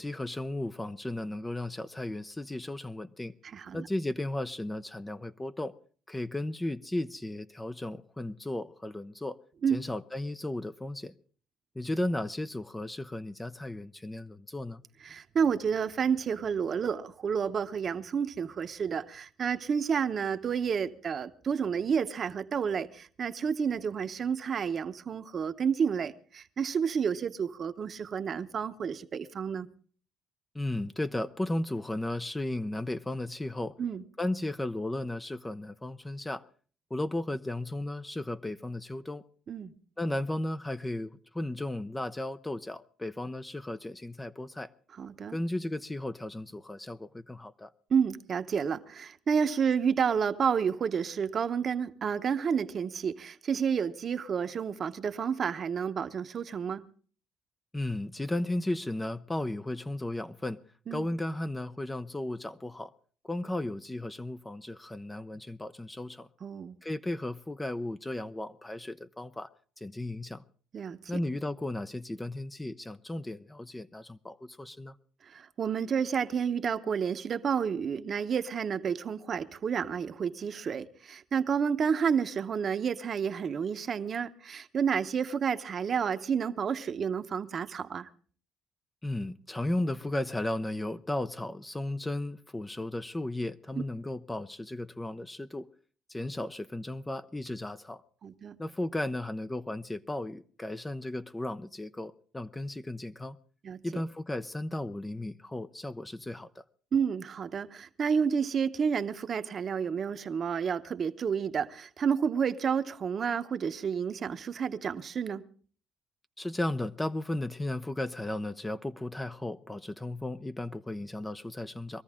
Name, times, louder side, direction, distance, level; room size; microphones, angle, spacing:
voice 1, 0.0-3.4 3.7-5.7 6.1-9.4 9.7-11.1 11.8-14.8 30.5-33.8 34.2-36.4 36.9-39.2 40.0-44.7 45.3-47.7 57.7-60.6 60.9-62.9 63.2-66.3 66.8-69.5 69.8-70.4 71.1-75.0 89.0-95.7 96.1-98.0 98.6-103.4 103.8-106.6 116.4-122.0, left 1 dB, 15° left, 0.6 m, -35 dB
voice 2, 3.5-3.9 9.6-9.8 15.0-29.7 33.8-34.0 39.5-39.7 45.0-45.4 47.9-56.8 60.9-61.1 66.4-66.8 70.7-71.0 75.3-88.1 98.2-98.6 103.6-104.0 106.9-115.4, right 7 dB, 45° right, 0.9 m, -30 dB
22.0 x 13.5 x 3.7 m
supercardioid pair, 80°, 0 cm